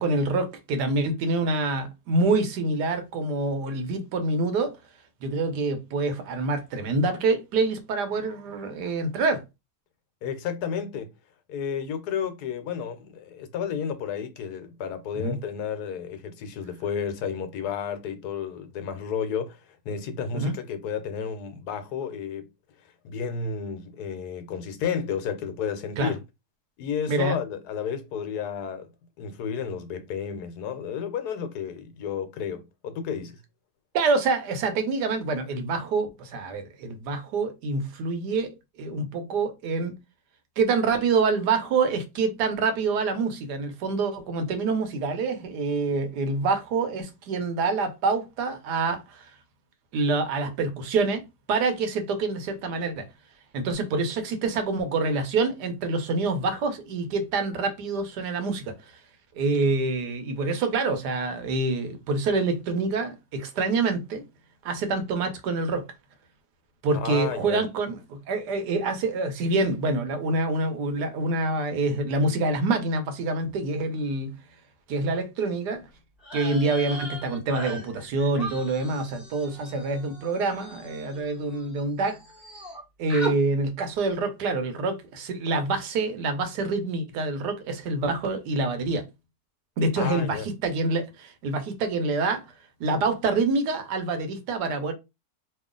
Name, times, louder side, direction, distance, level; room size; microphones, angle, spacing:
voice 1, 0.0-4.7 5.2-9.4 15.2-15.4 20.3-20.5 26.0-26.2 27.1-27.4 33.9-38.5 38.8-40.0 40.6-49.3 49.9-51.2 51.5-53.1 53.5-58.7 59.3-64.2 64.6-65.8 66.8-74.4 74.9-75.8 76.3-82.2 83.0-89.0 89.8-92.4 92.8-94.9, right 3 dB, 80° right, 1.3 m, -26 dB
voice 2, 10.2-11.1 11.5-22.5 23.0-26.2 26.8-28.9 29.2-33.4 66.9-67.6 90.0-90.5, left 7 dB, 75° left, 1.2 m, -32 dB
sound 1, 76.2-81.8 82.1-82.8 83.1-83.4, right 1 dB, ahead, 0.8 m, -38 dB
3.0 x 2.4 x 3.7 m
omnidirectional pair, 1.8 m